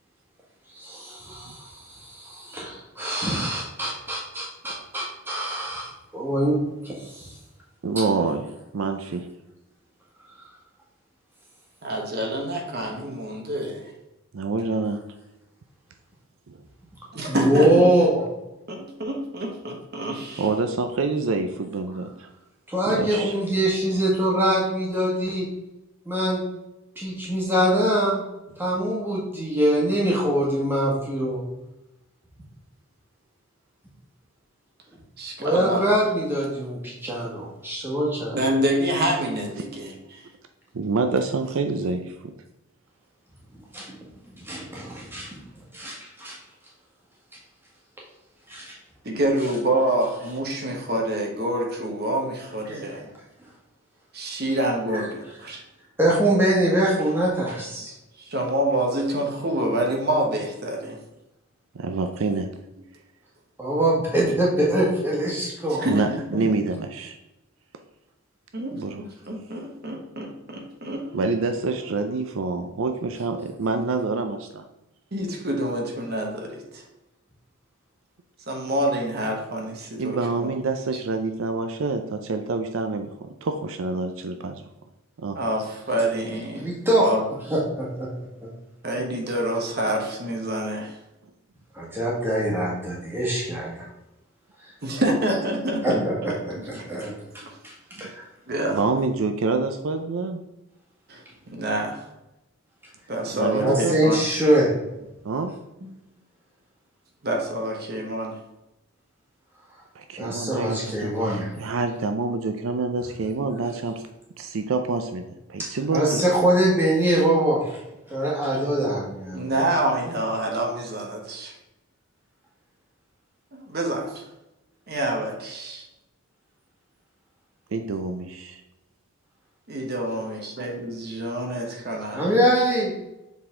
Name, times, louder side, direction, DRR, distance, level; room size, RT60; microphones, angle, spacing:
voice 1, 0.7-7.3 17.3-18.3 22.7-25.5 26.0-26.4 26.9-28.2 28.6-31.4 35.4-38.4 43.7-44.0 44.4-45.4 45.7-46.4 48.5-48.8 52.7-52.8 56.0-57.9 63.6-65.9 86.5-87.1 87.5-88.1 88.4-88.5 89.0-89.1 91.7-93.7 95.8-98.2 103.6-104.7 110.2-111.5 115.6-117.8 118.1-119.5 132.1-132.9, right 1 dB, 10° right, -4 dB, 1.7 m, -23 dB
voice 2, 7.8-8.4 8.7-9.3 14.3-15.0 16.5-16.6 20.4-22.3 22.9-23.3 40.7-42.3 61.7-62.5 65.9-66.1 66.3-67.2 68.7-69.0 71.1-74.6 80.0-84.6 85.2-85.4 98.0-98.1 98.7-100.4 103.3-104.0 105.2-105.5 110.0-113.9 114.4-115.2 115.5-116.2 127.7-128.6, right 3 dB, 75° right, 6 dB, 0.5 m, -27 dB
voice 3, 11.8-13.8 17.1-17.9 18.7-20.5 35.2-35.8 38.3-40.2 49.0-53.1 54.1-55.6 58.2-61.0 65.8-66.5 68.5-71.2 75.1-76.8 78.5-80.2 85.3-87.2 88.8-90.9 94.8-96.0 96.6-97.1 97.4-97.5 98.5-98.8 101.1-102.0 103.1-104.2 107.2-108.3 119.3-121.6 123.5-124.2 124.9-125.9 129.7-132.3, right 1 dB, 50° right, 1 dB, 1.2 m, -27 dB
7.1 x 4.0 x 3.7 m, 0.95 s
head